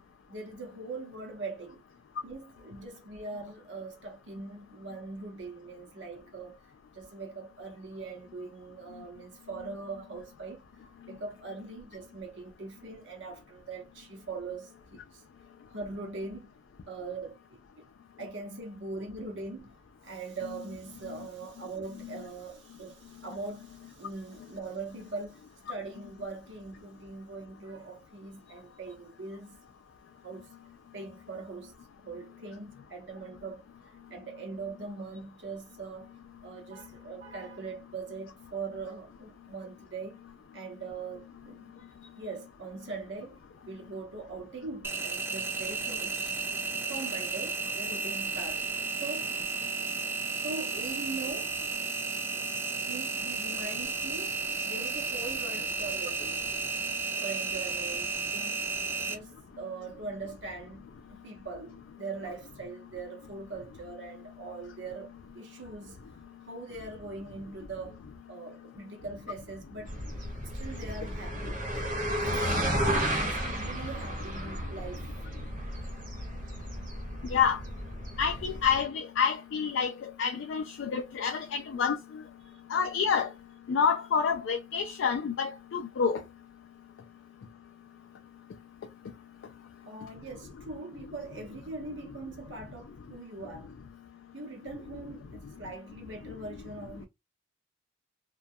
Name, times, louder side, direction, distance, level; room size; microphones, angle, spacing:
voice 1, 0.3-1.8 2.2-6.6 6.9-10.6 11.1-15.2 15.7-16.6 16.9-17.9 18.2-29.6 30.2-30.5 30.9-40.2 40.5-41.9 42.2-46.4 46.9-48.6 48.9-49.3 50.3-51.6 52.9-56.5 57.2-66.0 66.5-68.0 68.3-70.0 70.4-71.7 72.3-72.5 73.1-75.1 82.4-82.6 89.8-93.7 94.3-97.1, right 3 dB, 70° right, 0.8 m, -41 dB
Engine, 44.8-59.1, right 5 dB, 10° right, 0.3 m, -33 dB
sound 1, 69.9-78.8, equal, 45° right, 0.9 m, -33 dB
voice 2, 78.2-82.2 82.7-83.3 83.7-86.2, left 6 dB, 70° left, 0.3 m, -28 dB
2.3 x 2.2 x 2.6 m
head